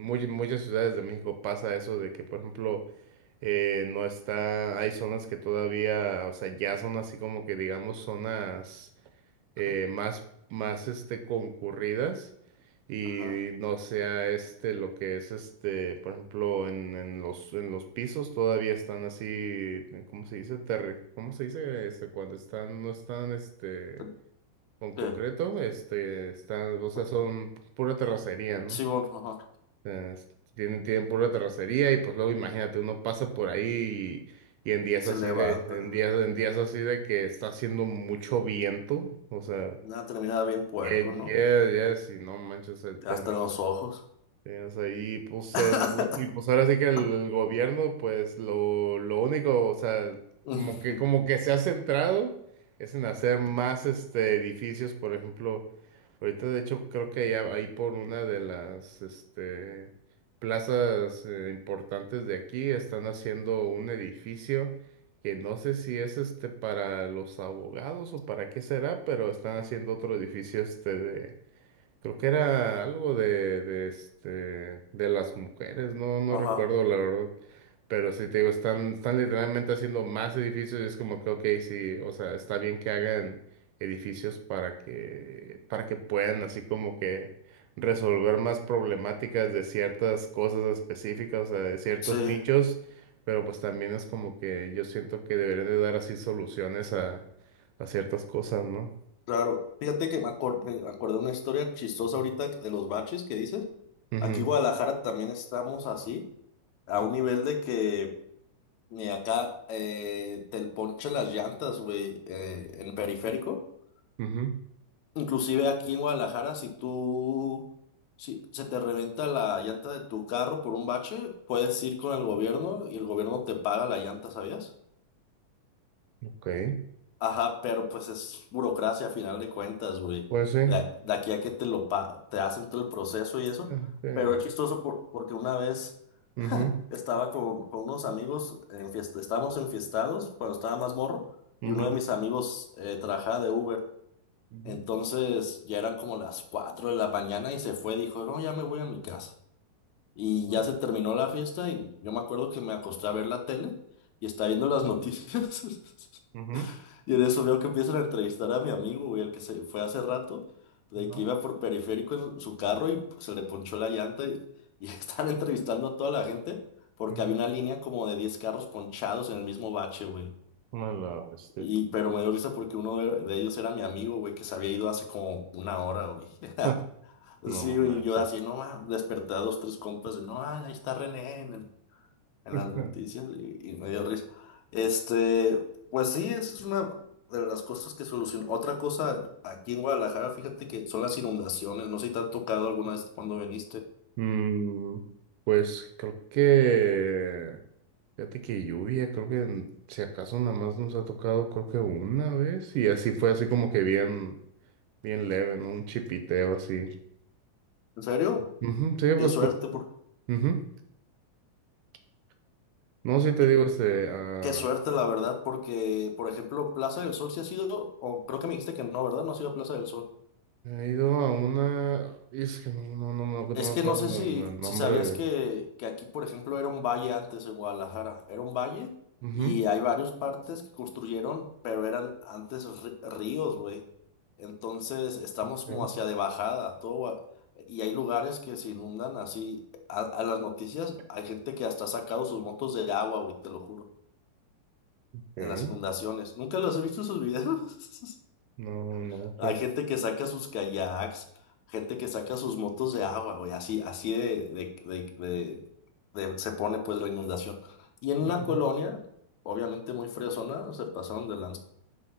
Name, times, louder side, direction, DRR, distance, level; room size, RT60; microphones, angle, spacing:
voice 1, 0.0-2.8 3.4-8.9 9.6-10.2 10.5-12.3 12.9-24.0 24.8-27.5 27.8-28.8 29.9-30.2 30.6-34.2 34.7-39.8 40.8-43.3 44.5-50.2 50.5-52.3 52.8-55.6 56.2-59.9 60.4-64.8 65.2-71.3 72.0-77.3 77.9-83.4 83.8-87.3 87.8-92.7 93.3-97.2 97.8-98.9 104.1-104.5 114.2-114.6 126.2-126.8 130.3-130.8 133.6-134.3 136.4-136.8 141.6-141.9 144.5-144.8 156.3-156.7 161.1-161.3 167.1-167.4 170.7-171.7 176.6-176.8 177.5-178.3 182.5-182.9 194.2-195.0 195.5-197.6 198.2-204.4 205.0-206.9 208.6-209.5 210.3-210.7 213.0-214.6 220.7-225.2 229.2-229.6 235.7-235.9 245.1-245.7 248.6-249.6, right 9 dB, 80° right, 8 dB, 2.1 m, -30 dB
voice 2, 28.7-29.4 35.0-35.8 39.8-41.3 43.0-44.0 45.5-46.1 50.5-51.0 76.3-76.6 92.0-92.4 99.3-103.6 104.2-106.2 106.9-108.1 108.9-113.6 115.2-117.6 118.2-124.7 127.2-130.2 130.7-133.7 134.2-135.9 136.4-141.2 141.7-143.8 144.7-149.3 150.2-153.7 154.2-155.8 156.5-160.4 160.9-164.4 164.8-166.6 167.0-170.3 171.6-176.7 177.3-181.6 182.5-185.6 185.9-186.9 187.3-193.8 208.0-208.4 209.2-209.8 214.4-220.0 223.6-228.9 229.4-233.8 234.4-237.2 237.6-239.6 239.9-243.9 245.4-248.1 249.1-251.2 251.7-255.6 256.1-257.7 258.0-259.0 259.5-261.6, left 7 dB, 70° left, 4 dB, 2.1 m, -31 dB
6.3 x 4.9 x 5.7 m, 0.72 s
omnidirectional pair, 3.8 m